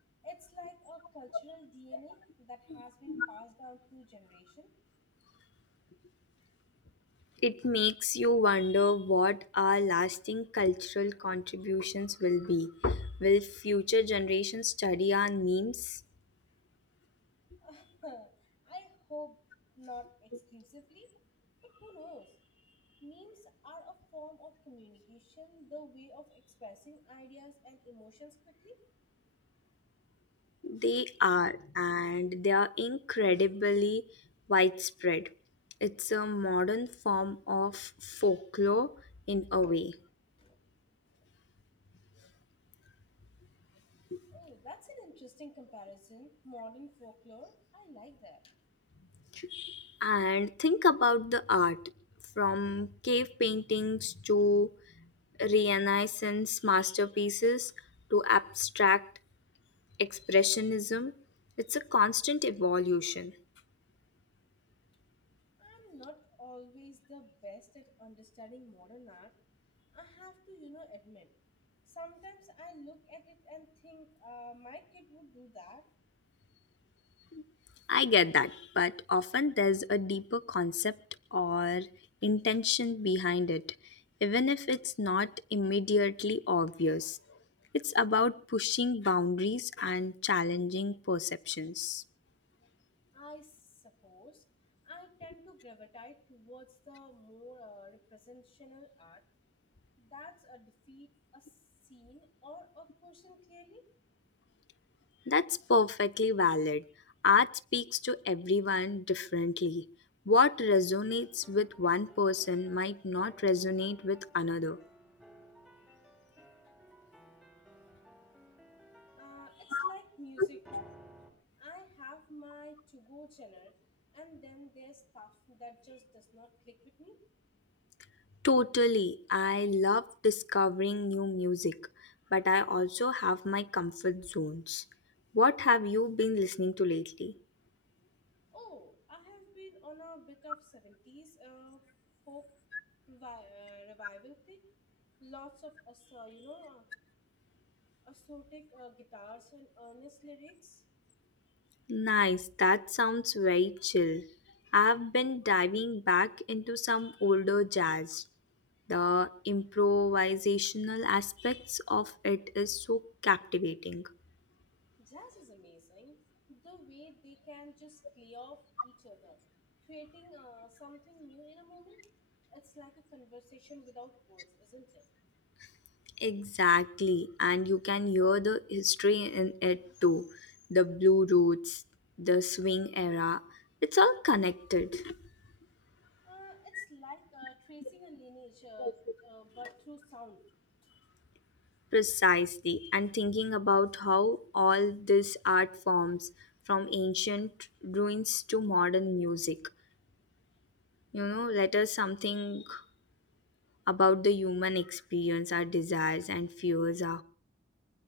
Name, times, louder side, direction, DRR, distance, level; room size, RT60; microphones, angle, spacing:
voice 1, 0.2-4.7 6.4-6.5 17.6-19.4 19.8-21.1 21.6-28.8 30.9-31.2 39.6-39.7 40.4-40.6 44.3-48.6 65.6-69.3 69.9-71.3 71.9-75.8 93.1-93.5 93.8-94.4 94.8-99.2 100.0-101.5 101.9-103.8 119.2-121.0 121.6-123.7 124.1-127.2 138.5-141.8 142.3-142.5 143.1-144.6 145.2-146.8 148.0-150.8 165.0-166.2 166.5-169.4 169.8-172.0 172.5-175.0 186.2-190.4, left 2 dB, 30° left, 7 dB, 2.5 m, -51 dB
voice 2, 7.4-16.0 30.6-34.0 34.5-35.2 35.8-38.9 39.3-39.9 49.3-51.8 52.4-54.7 55.4-57.7 58.1-59.0 60.0-61.1 61.7-63.3 77.3-77.4 77.9-81.0 81.3-81.9 82.2-83.6 84.2-87.2 87.8-92.0 105.3-106.8 107.2-109.8 110.3-114.8 119.7-119.9 120.7-120.8 128.4-131.7 132.3-134.8 135.3-137.3 151.9-154.2 154.7-158.2 158.9-164.0 176.2-180.2 180.7-181.8 182.2-183.4 183.9-185.1 186.7-186.8 188.8-188.9 191.9-196.3 196.7-197.5 197.8-199.6 201.1-202.8 203.9-207.2, left 4 dB, 70° left, 14 dB, 0.9 m, -29 dB
sound 1, 111.1-121.3, right 1 dB, ahead, 5.8 m, -58 dB
25.0 x 25.0 x 2.3 m, 0.38 s
head